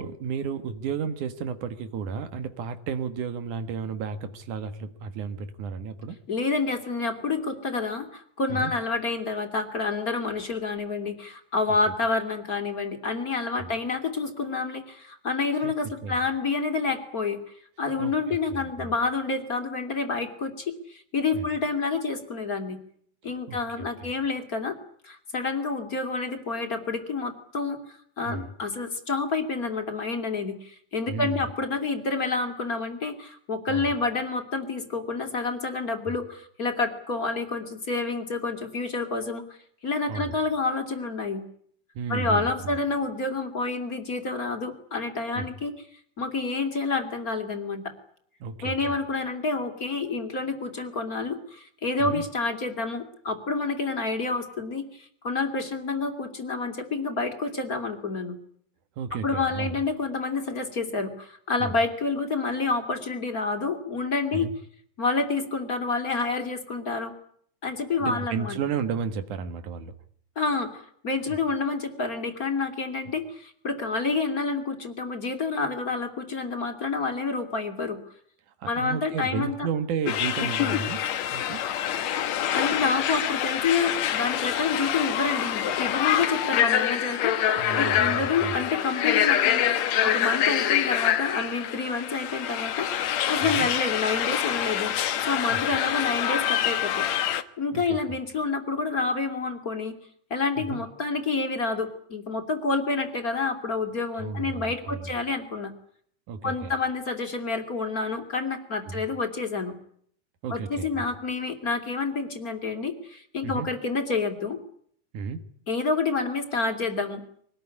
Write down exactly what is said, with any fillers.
మీరు ఉద్యోగం చేస్తున్నప్పటికి కూడా అంటే పార్ట్ టైమ్ ఉద్యోగం లాంటివేమైనా బ్యాకప్స్ లాగా అట్లా అట్లేమన్నా పెట్టుకున్నారండి అప్పుడు? లేదండి. అసలు నేనప్పుడు కొత్త కదా! కొన్నాళ్ళు హ్మ్. అలవాటయిన తర్వాత అక్కడ అందరూ మనుషులు కానివ్వండి, ఆ ఓకే. వాతావరణం కానివ్వండి, అన్నీ అలవాటయినాక చూసుకుందాంలే అన్న హ్మ్. ఇదిలో నాకసలు ఓకే. ప్లాన్ బి అనేది లేకపోయే. అది ఓకే. ఉండుంటే ఓకే. నాకంత బాధుండేది కాదు. వెంటనే బయటకొచ్చి ఇది హ్మ్. ఫుల్ టైమ్ లాగా చేసుకునేదాన్ని. ఇంకా ఓకే. ఓకే. నాకేం లేదు కదా! సడెన్‌గా ఉద్యోగం అనేది పోయేటప్పటికి మొత్తం ఆహ్, హ్మ్. అసలు స్టాప్ అయిపోయిందనమాట మైండనేది. ఎందుకంటే హ్మ్. అప్పటిదాకా ఇద్దరం ఎలా అనుకున్నామంటే ఒకళ్ళనే అవును. బర్డెన్ మొత్తం తీసుకోకుండా సగం సగం హ్మ్. డబ్బులు ఇలా కట్టుకోవాలి. కొంచెం సేవింగ్స్, కొంచెం ఫ్యూచర్ కోసం ఇలా అవును. రకరకాలుగా ఆలోచనలున్నాయి. మరి ఆల్ ఆఫ్ హుహుహు. సడెన్ ఉద్యోగం పోయింది, జీతం రాదు అనే హ్మ్. టయానికి మాకు ఏం చేయాలో అర్థం కాలేదనమాట. ఓకే. ఓకే. నేనేమనుకున్నానంటే ఓకే. ఇంట్లోనే కూర్చొని కొన్నాళ్ళు ఏదో ఒకటి హ్మ్. స్టార్ట్ చేద్దాము. అప్పుడు మనకేదైనా ఐడియా వస్తుంది. కొన్నాళ్ళు ప్రశాంతంగా కూర్చుందాం అని చెప్పి ఇంక బయటకొచ్చేద్దాం అనుకున్నాను. ఓకే. అప్పుడు ఓకే. ఆ! వాళ్ళేంటంటే కొంతమంది సజెస్ట్ చేశారు. అలా హ్మ్. బయటికి వెళ్ళిపోతే మళ్ళీ ఆపర్చునిటీ రాదు. ఉండండి. హ్మ్. వాళ్ళే తీసుకుంటారు. వాళ్ళే హైర్ చేసుకుంటారు అని చెప్పి అంటే వాళ్ళనమాట. బెంచ్‌లోనే ఉండమని చెప్పారనమాట వాళ్ళు. ఆ! బెంచ్‌లోనే ఉండమని చెప్పారండి. కానీ నాకేంటంటే ఇప్పుడు ఖాళీగా ఎన్నాలని కూర్చుంటాము. జీతం రాదు కదా! అలా కూర్చున్నంత మాత్రాన వాళ్ళేమి రూపాయి ఇవ్వరు. ఆహా! మనమంతా ఓకే. టైమంతా బెంచ్‌లో ఉంటే జీతం ఇవ్వరా అండి? అంటే నాకు అప్పుడు తెలిసిన దాని ప్రకారం జీతం ఇవ్వరండి. ఇవ్వ ఇవ్వమనే చెప్పారు మా మేనేజర్ అయితే. ఇది ఉండదు. అంటే కంపెనీలో ఒక, ఒక మంత్ అయిపోయిన తర్వాత ఐ మీన్ మూడు మంత్స్ అయిపోయిన తర్వాత అసలు హుహు. వెళ్ళలేదు. తొమ్మిది డేస్ ఉండలేదు. సో, ఆ మంత్‌లో ఎలాగో తొమ్మిది డేస్ కట్ అయిపోతాయి. ఇంకా ఓకే. ఇలా ఓకే. బెంచ్‌లో ఉన్నప్పుడు కూడా రావేమో అనుకోని, ఎలా అంటే ఇంక హుహు. మొత్తానికి ఏవి రాదు. ఇంక మొత్తం కోల్పోయినట్టే కదా! అప్పుడు ఆ ఉద్యోగం అంతా. నేను ఓహ్! అవునండి. బయటకొచ్చేయాలి అనుకున్నా. ఓకే. ఓకే. కొంతమంది సజెషన్ మేరకు ఉన్నాను. కానీ నాకు హ్మ్. నచ్చలేదు. వచ్చేసాను. ఓకే. ఓకే. వచ్చేసి నాకు నేనే నాకేమనిపించిందంటే అండి, ఇంక హుహు. ఒకరి కింద చేయొద్దు. హ్మ్. ఏదో ఒకటి మనమే స్టార్ట్ చేద్దాము.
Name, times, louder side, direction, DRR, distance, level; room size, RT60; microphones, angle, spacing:
voice 1, 0.0-6.2 8.5-8.7 13.6-13.7 15.6-15.7 16.0-16.2 18.0-18.9 21.3-21.5 23.5-24.1 28.3-28.5 31.1-31.5 33.7-34.0 36.1-36.2 40.1-40.4 41.9-42.5 45.4-45.5 48.4-49.0 52.0-52.2 59.0-59.8 61.6-61.8 64.3-64.5 67.9-70.0 71.3-71.4 78.6-81.0 81.3-81.6 87.5-88.6 93.4-93.7 95.5-95.6 97.7-98.0 100.6-100.8 104.2-105.1 106.3-106.7 108.8-109.0 110.4-111.1 113.4-113.7 115.1-115.4, right 6 dB, 85° right, 9 dB, 3.1 m, -33 dB
voice 2, 6.3-17.4 17.8-22.8 23.2-24.8 25.0-39.4 39.8-41.4 42.1-45.7 46.2-47.9 48.6-58.4 59.1-64.5 65.0-67.1 67.6-68.6 70.4-78.0 78.7-79.7 82.5-97.0 97.6-100.0 100.3-105.7 106.4-109.7 110.5-114.6 115.7-117.2, left 4 dB, 30° left, 5 dB, 3.0 m, -28 dB
sound 1, 80.1-97.4, left 10 dB, 70° left, 2.3 m, -26 dB
24.0 x 19.5 x 10.0 m, 0.65 s
omnidirectional pair, 3.4 m